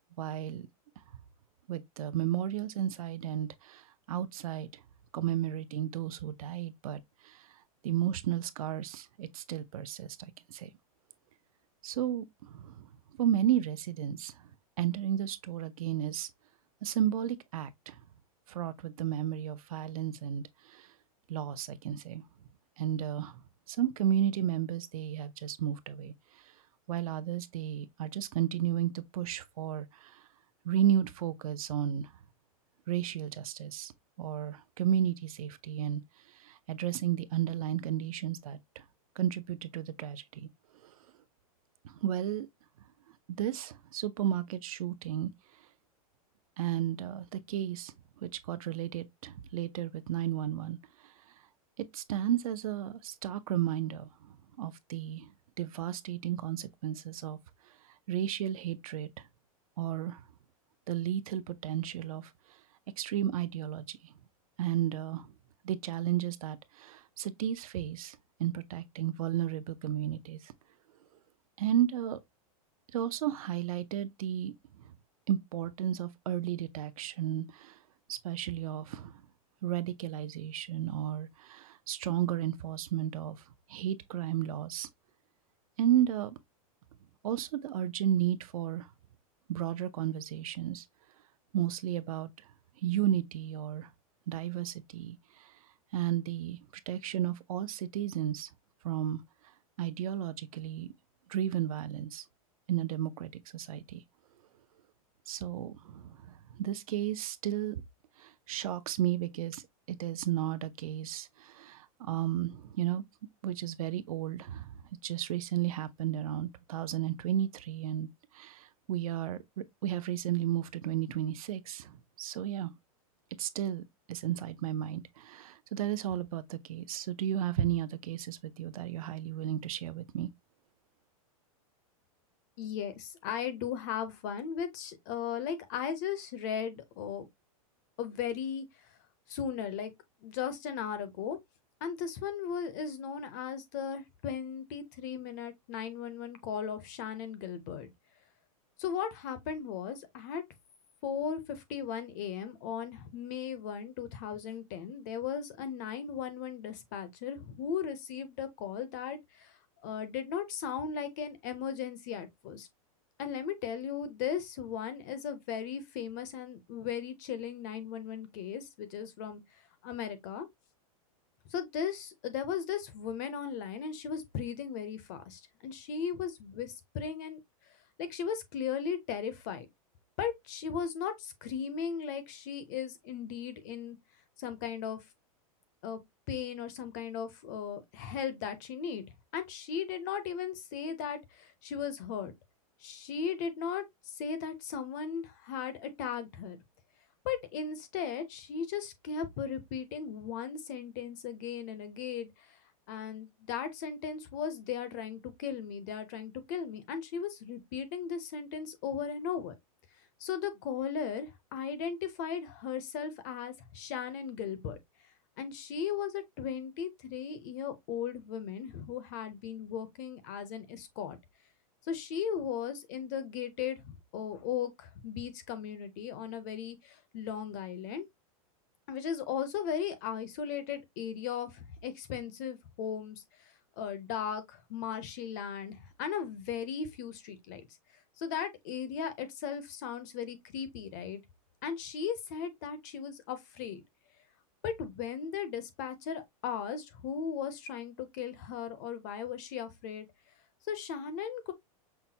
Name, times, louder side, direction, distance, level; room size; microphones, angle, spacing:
voice 1, 0.2-0.7 1.7-4.7 5.1-7.4 7.8-10.7 11.8-12.9 13.2-14.3 14.8-16.3 16.8-18.0 18.5-20.9 21.3-22.2 22.8-23.4 23.7-26.1 26.9-30.2 30.6-32.1 32.9-33.9 34.2-36.0 36.4-38.6 39.2-40.5 40.8-40.9 41.8-42.5 43.4-45.3 46.6-47.9 48.2-50.8 51.9-54.1 54.6-55.3 55.6-57.4 58.1-59.1 59.8-60.2 60.9-62.3 63.0-64.0 64.6-65.3 65.6-70.5 71.6-72.2 72.9-74.5 75.3-77.7 78.1-79.1 79.6-83.4 83.7-84.9 85.8-86.4 87.2-88.9 89.5-90.8 91.5-92.3 92.8-93.9 94.3-95.5 95.9-96.6 96.9-98.5 98.8-99.2 99.8-100.9 101.3-102.2 102.7-104.0 105.3-106.2 106.6-107.8 108.2-109.6 109.9-113.0 113.4-114.7 115.0-118.1 118.3-122.7 123.4-130.3, right 11 dB, 70° right, 0.6 m, -33 dB
voice 2, 132.6-137.3 138.0-138.7 139.3-139.9 140.2-141.4 141.8-147.9 148.8-150.4 151.0-159.5 159.8-162.7 163.2-169.4 169.8-170.5 171.5-177.4 178.0-179.7 180.2-184.0 184.4-185.0 185.8-186.0 186.3-189.1 189.3-192.3 192.8-193.8 194.2-196.6 197.2-202.3 202.9-209.5 210.2-214.8 215.4-221.2 221.9-228.1 228.9-233.2 233.8-237.6 238.2-241.2 241.6-243.8 244.6-250.1 250.7-251.5, left 7 dB, 30° left, 0.5 m, -37 dB
5.7 x 2.1 x 2.7 m
supercardioid pair, 175°, 19 cm